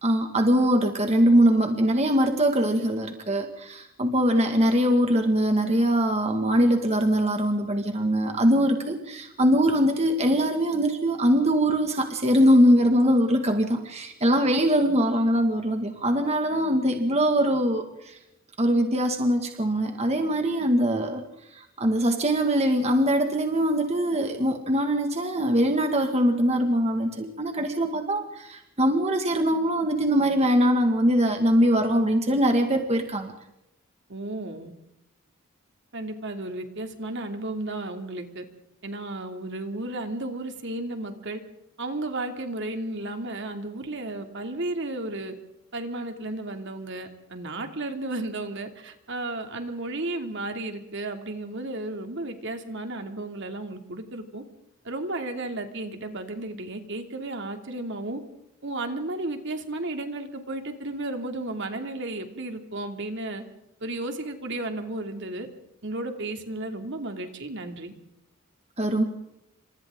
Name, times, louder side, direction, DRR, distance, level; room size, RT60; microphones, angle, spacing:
voice 1, 0.0-18.2 18.6-21.2 21.5-33.3 68.8-69.0, equal, 30° right, 4 dB, 1.9 m, -22 dB
voice 2, 34.1-34.7 35.9-38.4 38.8-41.4 41.8-45.3 45.7-54.4 54.8-58.2 58.6-63.4 63.8-65.5 65.8-67.9, right 2 dB, 55° right, 5 dB, 2.6 m, -33 dB
29.5 x 26.5 x 3.8 m, 0.83 s
head